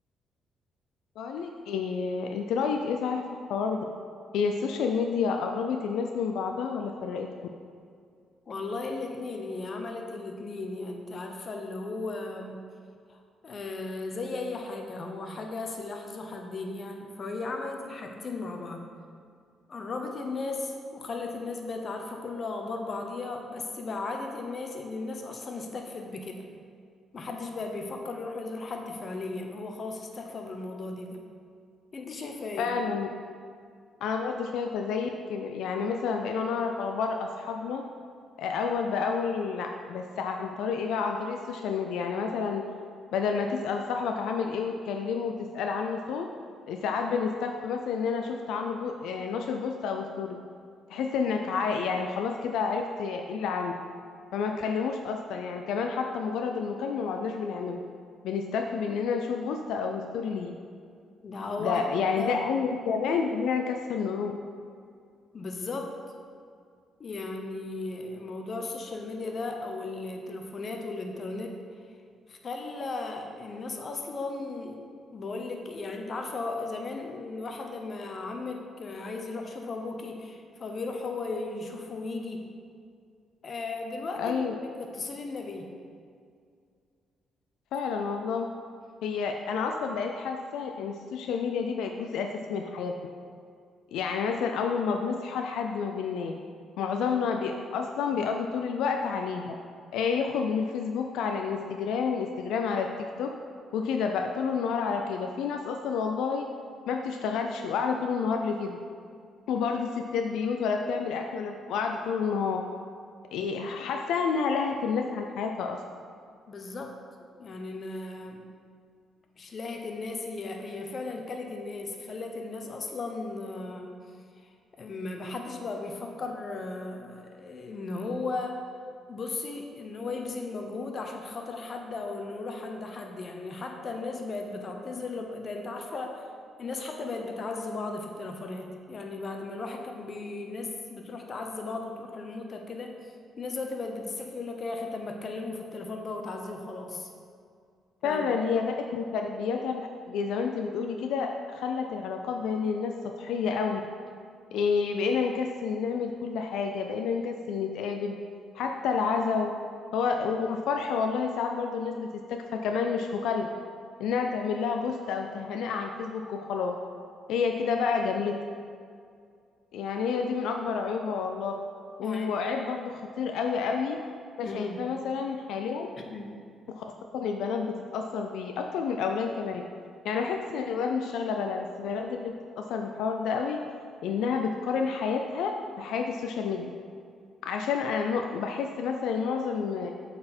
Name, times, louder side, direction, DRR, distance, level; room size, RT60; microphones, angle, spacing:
voice 1, 1.2-3.2 3.5-3.8 4.3-7.3 32.6-33.1 34.0-37.8 38.4-42.7 43.1-46.3 46.7-50.4 50.9-53.7 54.3-57.8 58.2-60.5 61.6-64.3 84.2-84.5 87.7-88.5 89.0-92.9 93.9-96.3 96.8-99.6 99.9-102.9 103.2-103.3 103.7-106.4 106.9-108.8 109.5-112.6 113.3-115.8 148.0-153.8 154.5-158.2 158.5-159.5 159.9-163.5 164.0-166.8 167.3-168.4 169.7-171.6 172.0-174.0 174.4-175.9 176.8-176.9 177.1-179.6 180.0-183.6 184.0-186.7 187.4-189.9, left 5 dB, 85° left, 3 dB, 0.4 m, -29 dB
voice 2, 8.5-12.6 13.1-18.9 19.7-26.5 27.1-31.2 31.9-32.7 61.2-62.4 65.3-66.0 67.0-71.6 72.3-74.8 75.1-82.5 83.4-85.7 116.5-117.0 117.4-118.4 119.4-124.0 124.8-128.6 129.1-136.3 136.6-147.1 148.0-148.4 172.0-172.3 174.4-174.8 176.0-176.4, left 3 dB, 45° left, 3 dB, 0.8 m, -36 dB
7.6 x 4.2 x 4.3 m, 2.2 s
cardioid pair, 90°, 0 cm